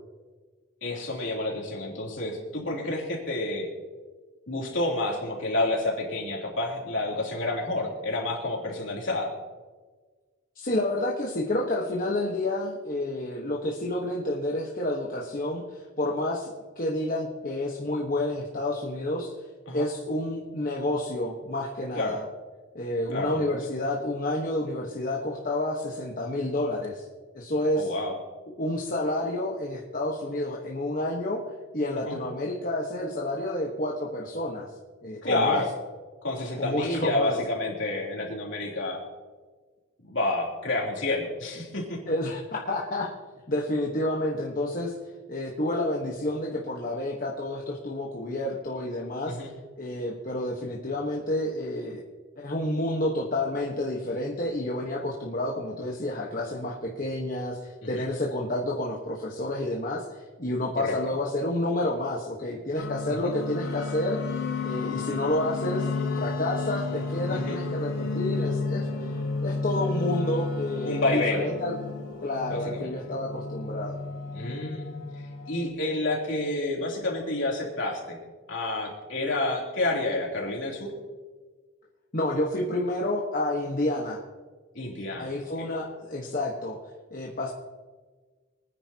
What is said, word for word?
Eso me llamó la atención. Entonces, ¿tú por qué crees que te gustó más como que el aula sea pequeña? Capaz la educación era mejor, era más como personalizada. Sí, la verdad que sí. Creo que al final del día eh, lo que sí logro entender es que la educación, por más que digan que es muy buena en Estados Unidos, Ajá, es un negocio más que claro, nada. Eh, una claro. universidad, un año de universidad costaba sesenta mil dólares. Eso Oh, es wow. un salario en Estados Unidos en un año y en Ajá. Latinoamérica ese es el salario de cuatro personas eh, o más, Claro, con o sesenta mil mucho ya más. básicamente en Latinoamérica va, creas un cielo. Es definitivamente. Entonces, eh, tuve la bendición de que por la beca todo esto estuvo cubierto y demás, Ujú. eh, pero definitivamente eh, es un mundo totalmente diferente y yo venía acostumbrado, como tú decías, a clases más pequeñas, tener Ujú. ese contacto con los profesores y demás, y uno pasa Correcto. luego a ser un número más, ¿ok? Tienes que hacer lo que tienes que hacer eh, y si no lo haces, fracasas, te quedas, tienes que Ujú. repetir, es, es es todo un mundo Un eh, diferente vaivén, al, claro, al que yo básicamente. estaba acostumbrado. Mm, y en la que básicamente ya aceptaste, ah, era, ¿qué área era? ¿Carolina del Sur? No, yo fui primero a Indiana. Ahí Indiana, fue ok. una, exacto. eh, pas-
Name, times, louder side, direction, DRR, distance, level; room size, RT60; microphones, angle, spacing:
voice 1, 0.8-3.7 4.5-9.3 19.7-19.9 21.9-22.2 23.1-23.4 27.7-28.1 32.0-32.2 35.2-35.7 36.2-39.0 40.0-42.0 49.2-49.5 57.8-58.1 60.8-60.9 63.1-63.3 67.3-67.6 70.8-71.5 72.5-72.9 74.3-75.0 75.5-78.2 78.5-80.9 84.7-85.3 85.6-85.7, left 2 dB, 65° left, -2 dB, 3.3 m, -29 dB
voice 2, 10.5-16.5 16.8-19.3 19.7-22.2 22.7-27.0 27.3-27.9 28.6-31.4 31.7-34.7 35.0-35.6 36.6-37.3 42.1-43.1 43.5-44.9 45.3-49.4 49.8-52.0 52.4-64.2 64.6-65.9 66.1-68.9 69.4-71.7 72.2-74.0 82.1-84.2 85.2-86.8 87.1-87.5, left 1 dB, 40° left, -3 dB, 1.3 m, -29 dB
sound 1, 62.8-75.7, left 3 dB, 80° left, 4.0 m, -32 dB
25.5 x 9.9 x 2.9 m, 1.4 s
head